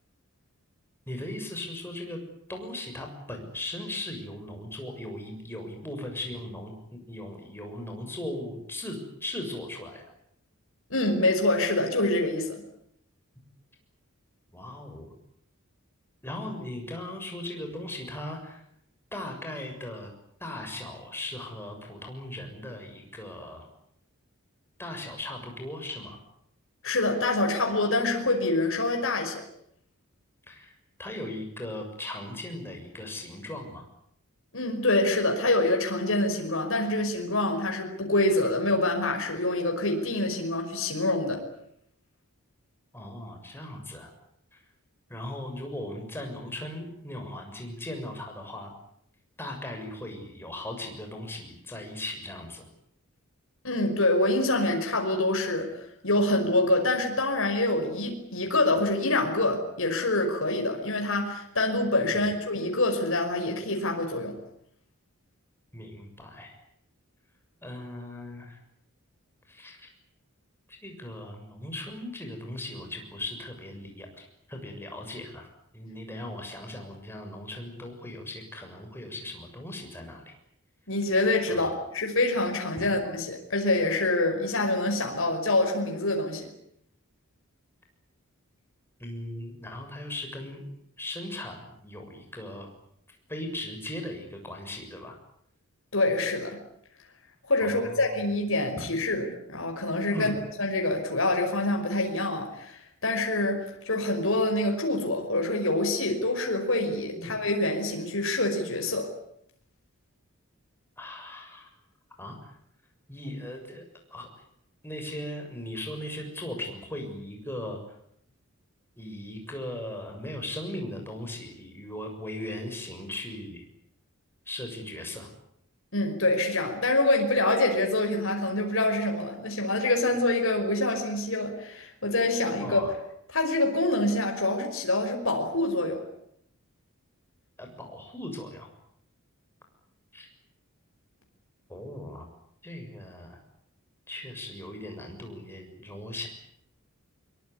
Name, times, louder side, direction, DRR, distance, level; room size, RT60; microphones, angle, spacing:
voice 1, 1.1-2.2 2.5-10.0 14.5-15.1 16.2-18.6 19.1-20.1 20.4-23.7 24.8-26.2 30.5-30.7 31.0-33.9 42.9-44.1 44.5-44.6 45.1-48.7 49.4-52.7 62.1-62.3 65.7-66.6 67.6-68.6 69.5-69.9 70.7-80.4 81.5-81.7 82.8-82.9 89.0-90.6 91.0-92.7 93.1-95.2 97.6-98.2 98.8-98.9 100.1-100.4 107.1-107.3 111.0-111.7 112.2-112.6 113.1-114.3 114.8-117.8 119.0-123.7 124.5-125.3 132.6-132.9 137.6-138.7 140.1-140.3 141.7-142.3 142.6-143.4 144.1-146.3, left 1 dB, 10° left, 3 dB, 6.9 m, -38 dB
voice 2, 10.9-12.6 26.8-29.4 34.5-41.4 53.6-55.8 56.0-64.4 80.9-86.5 95.9-96.6 97.5-100.3 100.6-109.1 125.9-132.8 133.3-136.0, left 2 dB, 65° left, 2 dB, 5.6 m, -26 dB
23.5 x 23.0 x 9.9 m, 0.71 s
head